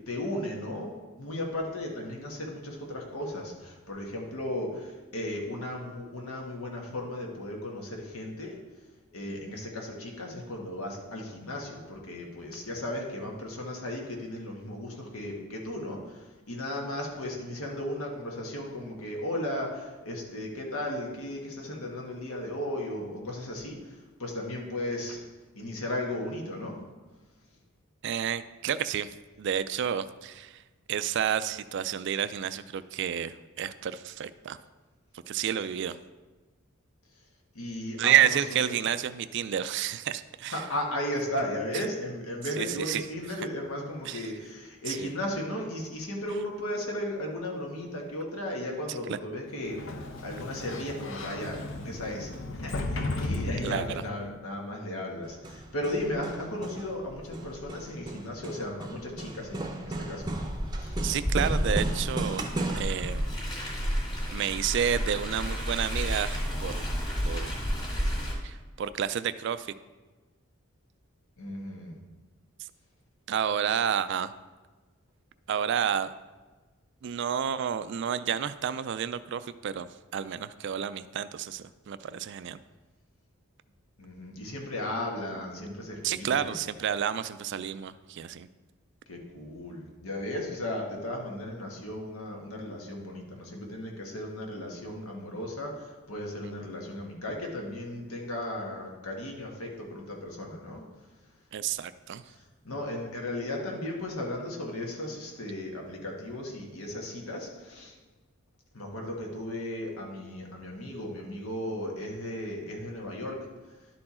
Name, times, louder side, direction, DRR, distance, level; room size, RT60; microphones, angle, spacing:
voice 1, 0.1-8.5 9.1-25.2 25.5-26.8 37.5-38.1 40.5-49.9 50.2-60.3 60.7-61.0 71.4-72.0 84.0-86.5 89.1-100.8 102.6-108.0 108.7-113.4, left 1 dB, 80° left, 0 dB, 1.5 m, -35 dB
voice 2, 28.0-30.6 30.9-34.6 35.3-36.0 38.0-40.6 42.6-43.1 44.1-44.3 44.9-45.1 48.9-49.2 53.6-54.0 61.0-62.5 62.7-63.3 64.3-66.8 67.3-67.6 68.4-69.7 72.6-72.7 73.3-74.3 75.5-76.1 77.0-82.6 86.0-88.5 96.4-96.5 101.5-102.2, right 9 dB, 55° right, 14 dB, 0.3 m, -30 dB
Sliding door, 49.5-54.3, left 2 dB, 60° left, 0.8 m, -35 dB
Hammer, 55.2-62.8, right 2 dB, 20° right, 0.6 m, -35 dB
Car, 60.2-68.3, equal, 20° left, 1.8 m, -31 dB
11.5 x 4.5 x 4.3 m, 1.3 s
head